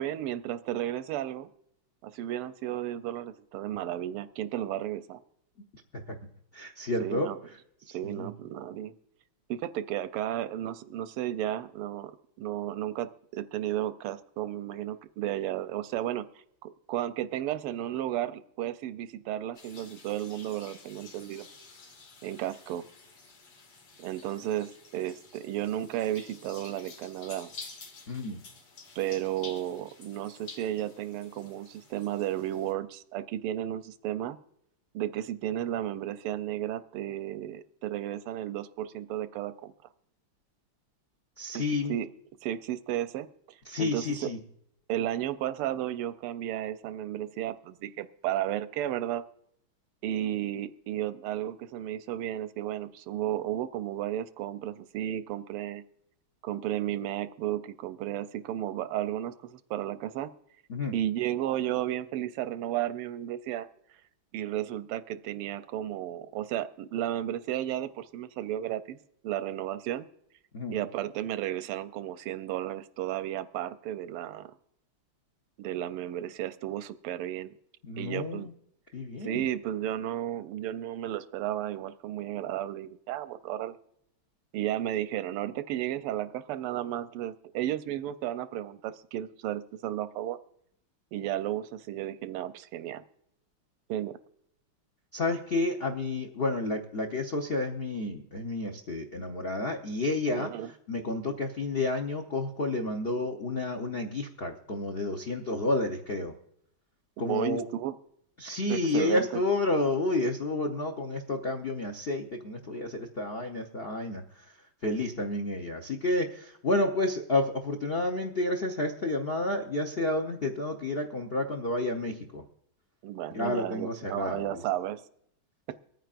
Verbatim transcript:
bien, mientras te regrese algo, así hubieran sido diez dólares, está de maravilla. ¿Quién te lo va a regresar? Sí, no, ¿Cierto? pues, sí, no, Sí. pues nadie. Fíjate que acá, no, s- no sé ya, no, no, nunca he tenido Costco, me imagino que de allá. O sea, bueno, cu- cu- aunque tengas en un lugar, puedes ir visitar las tiendas de todo el mundo, ¿verdad? Tengo entendido, en Costco. Entonces, este, yo nunca he visitado la de Canadá, Mm. pero no sé si allá tengan como un sistema de rewards. Aquí tienen un sistema de que si tienes la membresía negra te, te regresan el dos por ciento de cada compra. Sí, Sí, sí, sí existe ese. sí, sí, Entonces, sí. el año pasado yo cambié a esa membresía, pues dije, para ver qué, ¿verdad? Y, y o- algo que se me hizo bien es que, bueno, pues hubo, hubo como varias compras así, compré, compré mi MacBook y compré así como va- algunas cosas para la casa. Ujú. Y llego yo bien feliz a renovar mi membresía y resulta que tenía como, o sea, la membresía ya de por sí me salió gratis, la renovación, y Ujú. aparte me regresaron como cien dólares todavía aparte de la, de la membresía, estuvo súper bien. Y yo pues, No, qué sí, bien. pues yo no, yo no me lo esperaba, igual fue muy agradable y dije, ah, pues órale. Y ya me dijeron, ahorita que llegues a la caja, nada más les, ellos mismos te van a preguntar si quieres usar este saldo a favor, y ya lo usas, y yo dije, no, pues genial, genial. ¿Sabes qué? A mí, bueno, la, la que es socia es mi, es mi este, enamorada y ella Ujú. me contó que a fin de año Costco le mandó una, una gift card como de doscientos dólares, creo. Hoy Como, estuvo sí, y ella excelente. estuvo, pero, uy, estuvo, no, con esto cambio mi aceite, con esto voy a hacer esta vaina, esta vaina. Feliz también ella. Así que, bueno, pues af- afortunadamente gracias a esta llamada ya sé a dónde es que tengo que ir a comprar cuando vaya a México. Bueno, Ya lo ya, ya, tengo ahora cerrado, ya ¿viste? sabes.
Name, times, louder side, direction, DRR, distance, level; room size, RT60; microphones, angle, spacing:
voice 1, 0.0-1.5 2.0-5.2 7.0-7.4 7.9-8.9 9.5-12.1 12.4-16.2 16.6-21.5 22.2-22.9 24.0-27.5 29.0-34.4 34.9-39.7 41.5-41.6 41.9-42.1 42.4-43.3 43.8-44.3 44.9-49.2 50.0-55.8 56.4-60.3 60.9-63.7 64.3-69.0 69.2-70.1 70.7-74.5 75.6-77.5 78.0-78.5 79.2-83.8 84.5-90.4 91.1-93.0 93.9-94.2 100.3-100.7 107.2-108.0 108.7-109.4 123.0-125.0, right 12 dB, 90° right, 12 dB, 1.5 m, -33 dB
voice 2, 6.5-7.3 8.0-8.3 28.1-28.4 41.4-42.0 43.7-44.4 60.7-60.9 70.5-70.8 77.8-78.5 78.9-79.5 95.1-100.5 100.9-106.3 107.2-107.7 108.4-114.2 114.8-122.4 123.3-124.6, left 2 dB, 70° left, 3 dB, 0.5 m, -30 dB
sound 1, 19.5-32.7, left 4 dB, 85° left, 2.9 m, -50 dB
24.5 x 9.2 x 2.5 m, 0.74 s
omnidirectional pair, 2.4 m